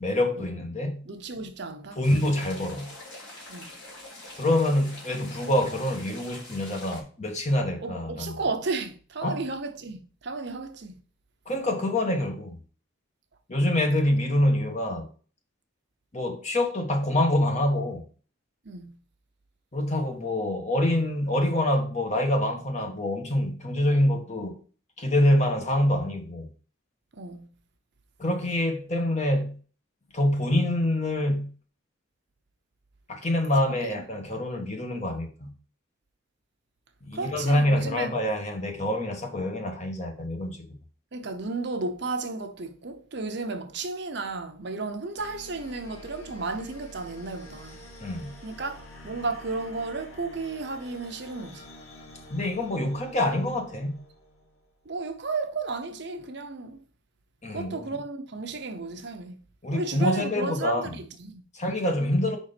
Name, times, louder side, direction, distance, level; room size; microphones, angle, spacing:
voice 1, 0.0-1.0 1.9-2.9 4.4-8.5 9.2-9.4 11.5-12.6 13.5-15.1 16.1-18.1 19.7-24.5 25.0-26.5 28.2-29.6 30.1-31.5 33.1-35.5 37.0-40.6 48.0-48.3 52.3-54.0 57.4-57.9 59.6-61.0 61.5-62.4, left 1 dB, 35° left, 1.1 m, -26 dB
voice 2, 1.1-2.0 3.5-3.7 7.8-10.9 18.6-19.0 27.1-27.5 33.7-34.0 37.1-38.1 41.1-47.8 48.4-51.6 54.9-56.8 57.5-59.4 59.7-61.4, right 3 dB, 55° right, 0.8 m, -33 dB
sound 1, 2.0-7.0, left 1 dB, 60° left, 2.6 m, -44 dB
sound 2, 45.2-54.6, left 1 dB, 85° left, 1.9 m, -47 dB
5.1 x 4.3 x 5.0 m
head